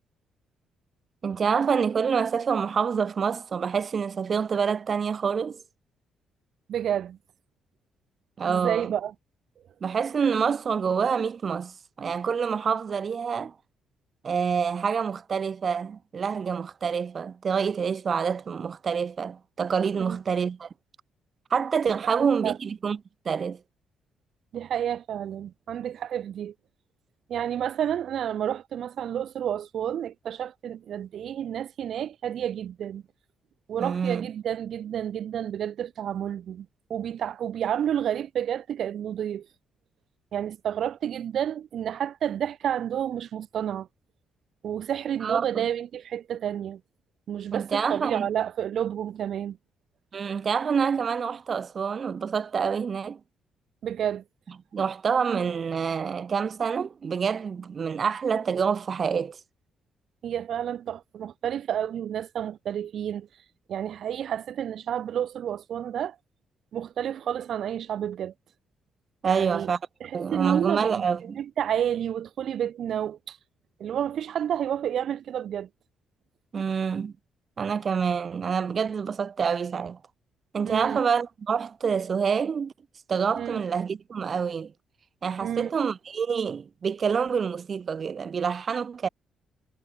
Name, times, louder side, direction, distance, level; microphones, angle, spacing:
voice 1, 1.2-5.6 8.4-8.9 9.8-13.5 14.2-20.7 21.5-23.0 23.2-23.6 33.8-34.3 45.2-45.7 47.5-48.3 50.1-53.2 54.7-59.4 69.2-69.8 70.1-71.4 76.5-77.1 77.6-80.0 80.5-82.7 83.1-84.7 85.2-89.1, right 6 dB, 45° right, 4.9 m, -27 dB
voice 2, 6.7-7.2 8.4-9.1 20.0-20.2 22.0-22.6 24.5-26.5 27.3-33.0 33.7-39.5 40.3-43.9 44.6-46.8 47.3-49.6 53.8-54.2 60.2-63.3 63.7-66.2 66.7-68.3 69.2-69.7 70.0-71.1 71.3-73.4 73.8-75.7 80.6-81.0 83.4-83.6 85.4-85.7, right 9 dB, 65° right, 7.8 m, -30 dB
cardioid pair, 90°, 0 cm